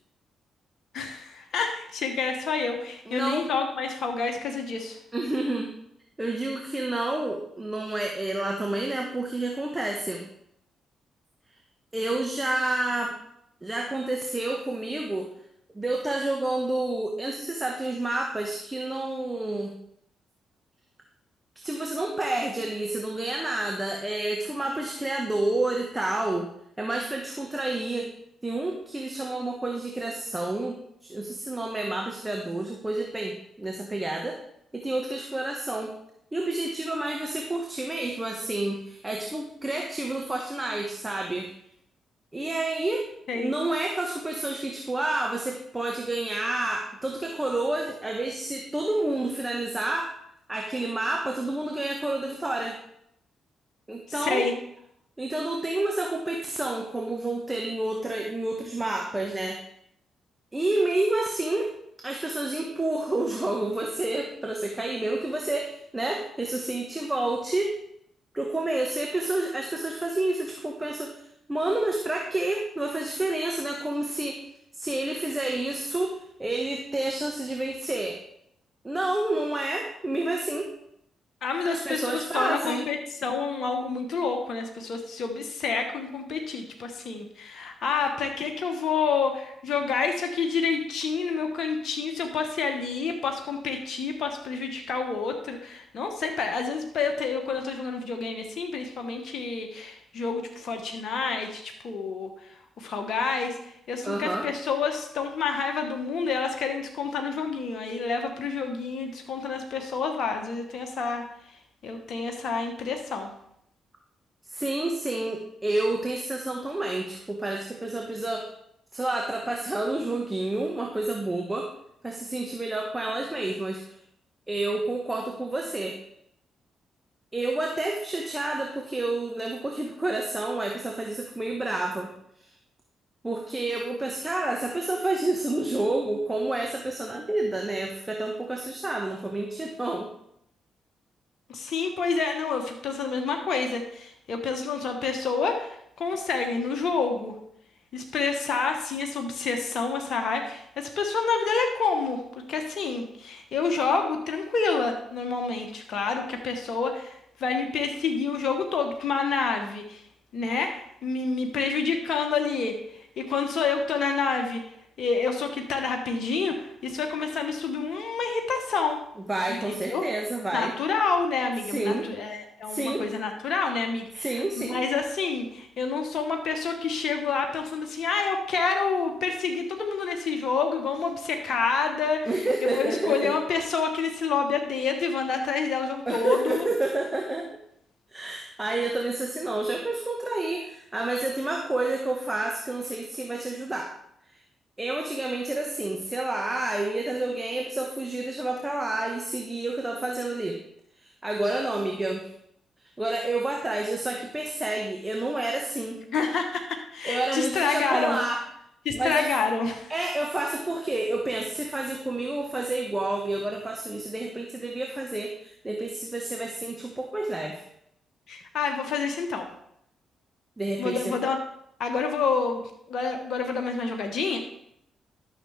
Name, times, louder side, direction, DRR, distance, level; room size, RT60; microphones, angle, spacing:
voice 1, 0.9-5.0 43.3-43.5 54.1-54.5 81.4-102.3 102.8-103.5 103.9-111.2 111.8-113.3 141.5-147.4 147.9-152.2 152.5-160.0 160.3-162.8 163.2-164.6 165.0-169.0 169.6-170.0 170.5-186.6 206.1-208.2 208.8-209.9 218.3-219.5 220.8-221.4 221.8-222.6 222.9-224.4, left 5 dB, 60° left, 4 dB, 1.1 m, -28 dB
voice 2, 3.1-3.5 5.1-5.7 6.2-10.2 11.9-13.2 13.6-15.3 15.7-19.7 21.5-26.5 26.8-28.1 28.4-34.4 34.7-35.9 36.3-41.5 42.3-43.1 43.3-50.1 50.5-52.8 53.9-54.5 55.2-59.6 60.5-61.7 62.0-67.8 68.3-71.2 71.5-74.4 74.7-78.2 78.8-80.7 81.6-82.8 104.0-104.5 114.5-118.5 118.9-121.7 122.0-123.8 124.5-126.0 127.3-132.1 133.2-140.1 169.3-170.7 171.7-172.1 172.7-173.1 174.2-174.8 182.2-183.4 186.1-187.5 188.1-193.9 194.8-200.6 201.2-202.3 203.0-206.0 207.0-208.4 208.9-209.3 209.9-217.6 220.6-221.1, right 2 dB, 20° right, 1 dB, 1.5 m, -29 dB
12.5 x 6.6 x 3.4 m, 0.74 s
hypercardioid pair, 40°, 0 cm